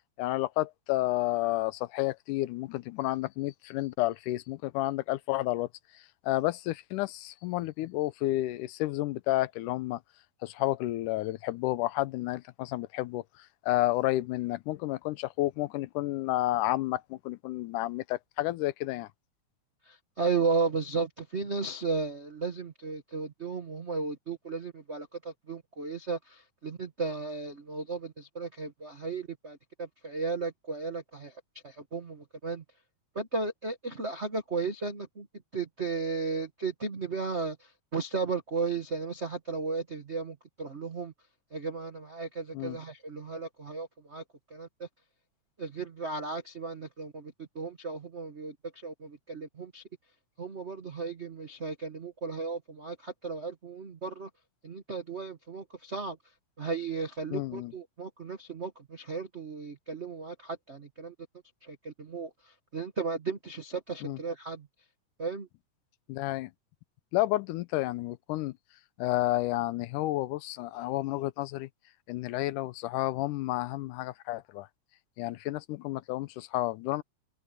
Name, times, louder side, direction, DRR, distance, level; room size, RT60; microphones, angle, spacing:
voice 1, 0.2-5.7 5.9-10.0 10.4-19.1 42.5-42.8 57.3-57.7 64.0-64.2 66.1-66.5 67.1-68.6 69.0-71.7 72.1-74.7 75.2-77.0, left 17 dB, 85° left, 2.2 m, -31 dB
voice 2, 19.9-31.4 31.6-32.6 33.1-35.3 35.5-37.6 37.9-41.1 41.5-44.2 44.5-44.7 45.6-48.5 48.8-49.8 50.4-54.3 54.6-56.2 56.6-61.1 61.6-62.3 62.7-64.7 65.2-65.5, right 4 dB, 70° right, 0.6 m, -35 dB
open air
omnidirectional pair, 3.6 m